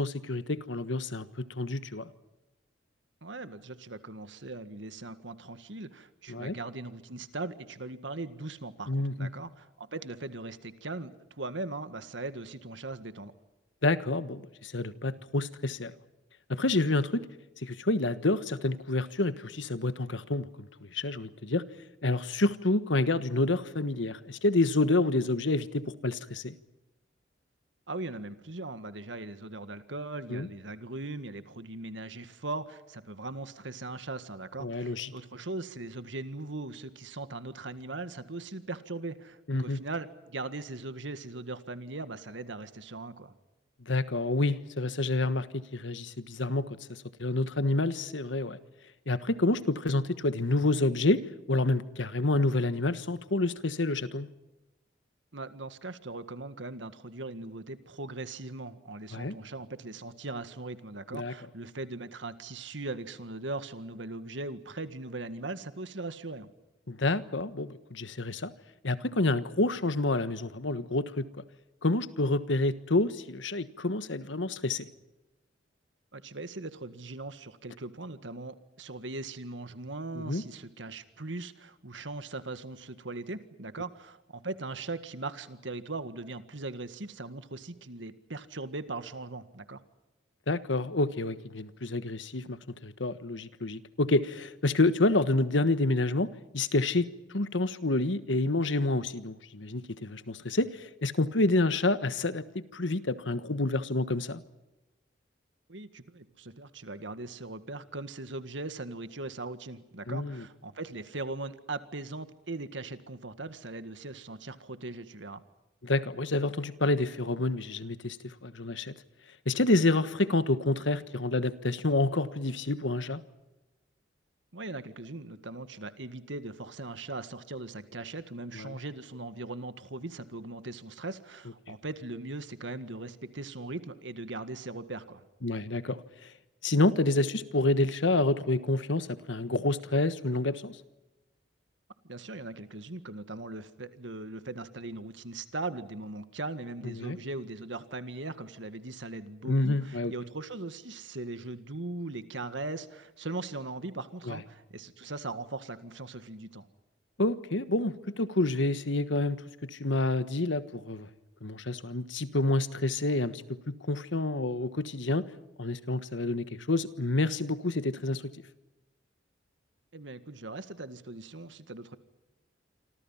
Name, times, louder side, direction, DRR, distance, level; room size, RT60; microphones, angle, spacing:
voice 1, 0.0-2.1 6.3-6.6 8.9-9.3 13.8-15.9 16.5-17.2 17.6-21.6 22.0-26.5 30.3-30.5 34.6-35.1 39.5-39.8 43.9-48.6 49.1-51.2 51.5-54.3 59.1-59.3 61.1-61.3 66.9-68.5 68.8-71.3 71.8-74.9 80.1-80.4 90.5-97.1 97.3-102.5 102.7-104.4 110.1-110.4 115.8-118.9 119.4-123.2 128.5-128.7 135.4-136.3 136.6-140.8 146.8-147.2 149.4-150.1 154.3-154.4 157.2-161.1 161.4-165.2 165.6-168.2, left 2 dB, 85° left, 13 dB, 1.4 m, -28 dB
voice 2, 3.2-13.3 27.9-43.3 55.3-66.5 76.1-89.8 105.7-115.4 124.5-135.2 142.0-156.7 169.9-172.0, right 2 dB, 85° right, 11 dB, 1.8 m, -39 dB
28.5 x 25.5 x 5.8 m, 1.0 s
head